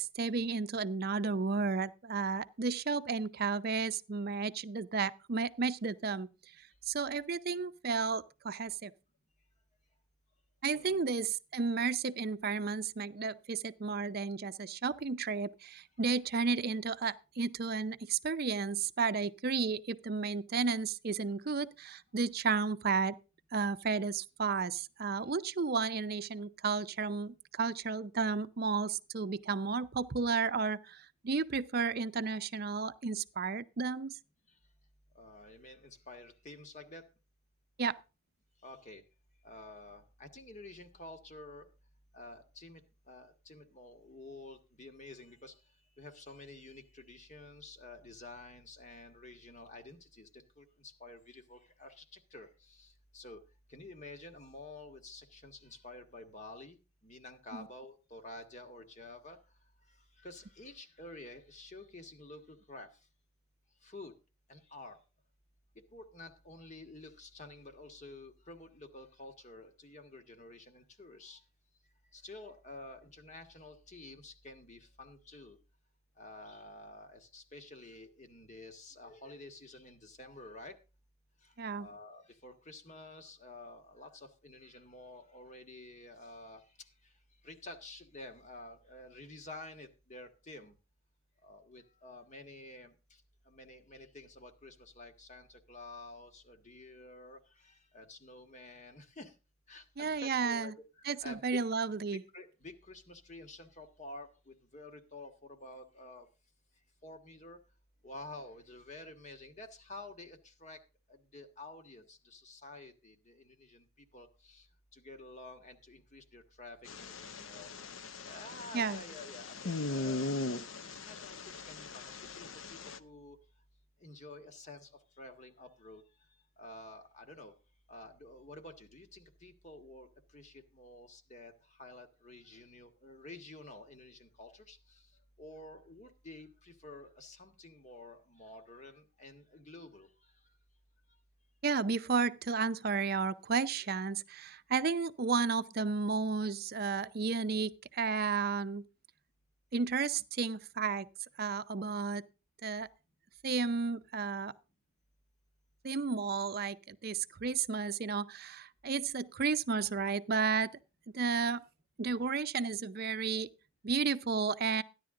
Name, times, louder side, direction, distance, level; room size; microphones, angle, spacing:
voice 1, 0.0-6.3 6.9-8.9 10.6-23.2 23.5-34.1 37.8-38.0 57.5-57.7 81.6-81.9 100.0-100.7 101.1-102.2 118.7-119.0 141.6-148.8 149.7-151.1 151.4-152.2 152.6-152.9 153.4-154.5 155.8-160.7 161.1-161.6 162.0-163.5 163.8-164.8, right 5 dB, 50° right, 0.5 m, -33 dB
voice 2, 10.7-11.0 35.1-37.0 38.6-39.0 39.4-41.7 42.1-42.8 43.1-45.6 46.0-53.4 53.7-59.4 60.2-62.9 63.8-64.1 64.5-65.0 65.9-71.4 72.1-75.6 76.2-80.8 81.4-86.9 87.4-90.7 91.4-99.3 99.7-101.6 102.1-106.3 107.0-107.6 108.0-110.8 111.1-114.7 114.9-117.7 118.0-120.4 120.8-122.5 123.0-123.4 124.0-126.0 126.6-127.5 127.9-135.1 135.4-140.1, left 2 dB, 35° left, 1.5 m, -50 dB
sound 1, 116.9-123.0, left 3 dB, 75° left, 0.8 m, -39 dB
14.0 x 10.5 x 3.7 m
head